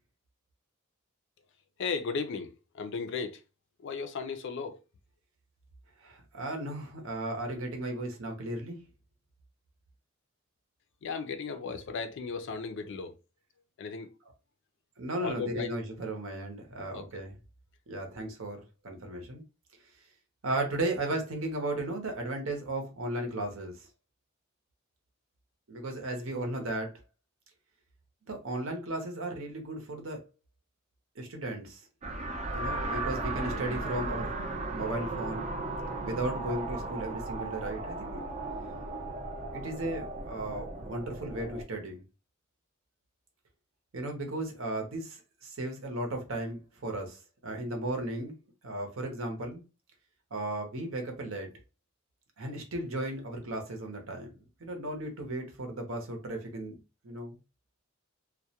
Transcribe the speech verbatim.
Hey, good evening. I'm doing great. Why your sound is so low? Uh, no, uh, are you getting my voice now clearly? Yeah, I'm getting a voice, but I think you're sounding a bit low. Anything No, no, all no, about there is right? no issue from my end. Uh, Okay. okay. Yeah, thanks for confirmation. Uh, today I was thinking about, you know, the advantage of online classes because as we all know that the online classes are really good for the students, you know, because we can study from our mobile phone without going to school every single day, right? I think it is a uh, wonderful way to study, you know, because uh, this saves a lot of time for us uh, in the morning. Uh, for example, uh, we wake up late and still join our classes on the time, you know, no need to wait for the bus or traffic in, you know,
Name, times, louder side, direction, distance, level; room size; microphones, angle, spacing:
voice 1, 1.8-3.4 3.8-4.8 11.0-13.2 13.8-14.1 15.2-15.7 16.9-17.2, left 5 dB, 60° left, 0.4 m, -36 dB
voice 2, 6.0-8.8 15.0-17.3 17.9-19.4 20.4-23.9 25.7-26.9 28.3-30.2 31.2-31.8 32.5-34.3 34.7-35.5 36.0-38.2 39.5-42.0 43.9-48.3 48.6-49.6 50.3-51.6 52.4-56.8 57.0-57.4, right 1 dB, 70° right, 0.7 m, -35 dB
sound 1, 32.0-41.6, right 2 dB, 35° right, 0.4 m, -36 dB
2.2 x 2.1 x 2.7 m
head